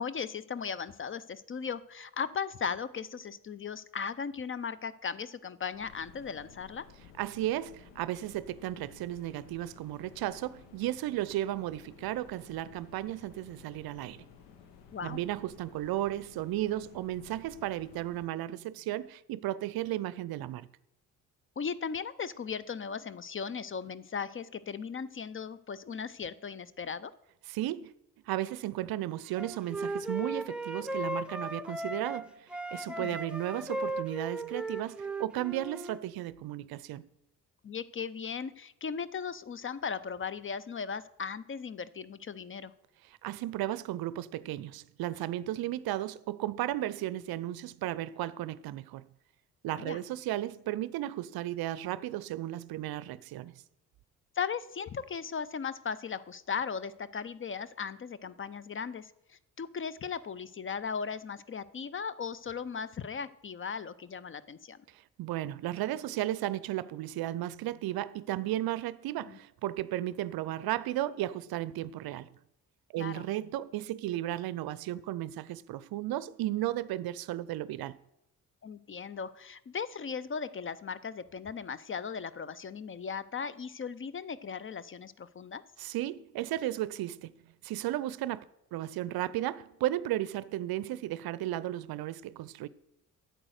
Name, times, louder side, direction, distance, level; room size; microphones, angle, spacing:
voice 1, 0.0-6.9 14.9-15.2 21.6-27.1 32.9-33.2 37.6-42.7 49.7-50.0 54.4-64.8 69.3-69.4 73.0-73.3 78.6-85.6, left 6 dB, 30° left, 0.6 m, -37 dB
Roomtone vent heating large room (university heating system), 5.7-18.3, left 6 dB, 75° left, 1.2 m, -55 dB
voice 2, 7.2-14.3 15.0-20.7 27.5-27.9 28.3-37.1 43.0-49.1 49.6-53.6 64.9-72.3 72.9-78.0 85.8-87.4 87.6-88.4 88.7-92.7, right 14 dB, 55° right, 0.6 m, -34 dB
Wind instrument woodwind instrument, 29.3-32.2 32.5-36.0, right 2 dB, ahead, 0.8 m, -36 dB
8.7 x 7.8 x 6.5 m
hypercardioid pair, 45°, 43 cm